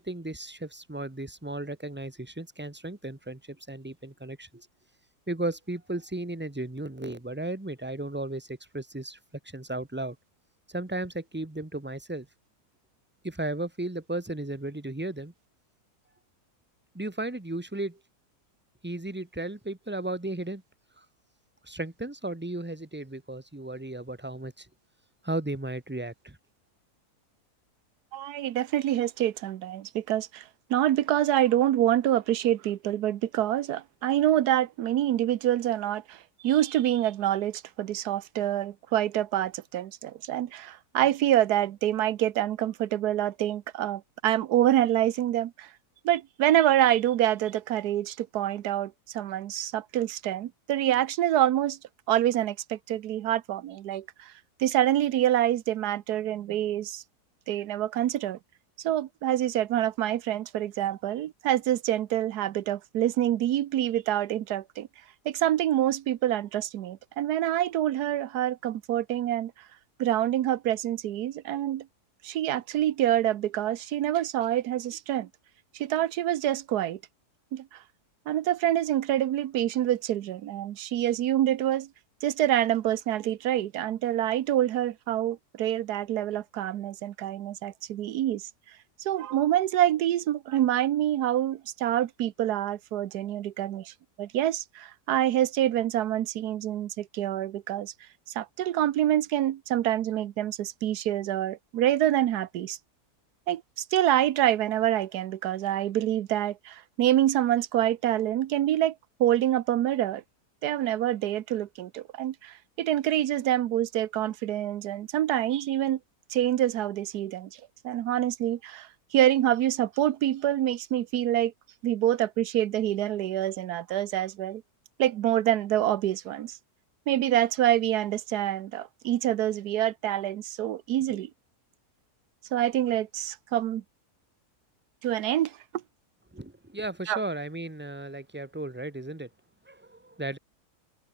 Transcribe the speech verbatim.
think these shifts, more these small recognitions, can strengthen friendships and deepen connections because people see it in a genuine way. But I admit I don't always express these reflections out loud. Sometimes I keep them to myself. If I ever feel the person isn't ready to hear them, do you find it usually easy to tell people about their hidden strengths, or do you hesitate because you worry about how much how they might react? I definitely hesitate sometimes because not because I don't want to appreciate people, but because I know that many individuals are not used to being acknowledged for the softer, quieter parts of themselves. And I fear that they might get uncomfortable or think uh, I'm overanalyzing them. But whenever I do gather the courage to point out someone's subtle strength, the reaction is almost always unexpectedly heartwarming. Like they suddenly realize they matter in ways they never considered. So, as you said, one of my friends, for example, has this gentle habit of listening deeply without interrupting, like something most people underestimate. And when I told her her comforting and grounding her presence is, and she actually teared up because she never saw it as a strength. She thought she was just quiet. Another friend is incredibly patient with children, and she assumed it was just a random personality trait until I told her how rare that level of calmness and kindness actually is. So, moments like these m- remind me how starved people are for genuine recognition. But yes, I hesitate when someone seems insecure because subtle compliments can sometimes make them suspicious or rather than happy. Like, still, I try whenever I can because I believe that naming someone's quiet talent can be like holding up a mirror they have never dared to look into. And it encourages them, boosts their confidence, and sometimes even changes how they see themselves. And honestly, hearing how you support people makes me feel like we both appreciate the hidden layers in others as well, like more than the obvious ones. Maybe that's why we understand uh, each other's weird talents so easily. So I think let's come to an end. Yeah, for sure. I mean, uh, like you have told, right? Isn't it? That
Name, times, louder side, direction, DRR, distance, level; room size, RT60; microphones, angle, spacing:
voice 1, 0.0-4.7 5.3-9.2 9.4-10.2 10.7-12.3 13.2-15.3 16.9-18.0 18.8-20.6 21.0-21.1 21.6-24.7 25.2-26.4 136.3-139.3 139.6-140.4, right 2 dB, 5° right, 1.2 m, -35 dB
voice 2, 28.1-30.4 30.7-45.7 46.0-51.8 52.1-54.3 54.6-57.0 57.5-58.4 58.8-64.9 65.2-69.5 70.0-71.9 72.2-75.3 75.7-77.0 77.5-77.7 78.3-81.9 82.2-88.4 89.0-93.9 94.2-97.9 98.3-102.8 103.5-108.9 109.2-110.2 110.6-116.0 116.3-117.5 117.8-121.5 121.8-124.6 125.0-126.6 127.1-131.3 132.5-133.8 135.0-135.6 137.1-137.2, right 12 dB, 85° right, 1.3 m, -26 dB
open air
omnidirectional pair, 1.7 m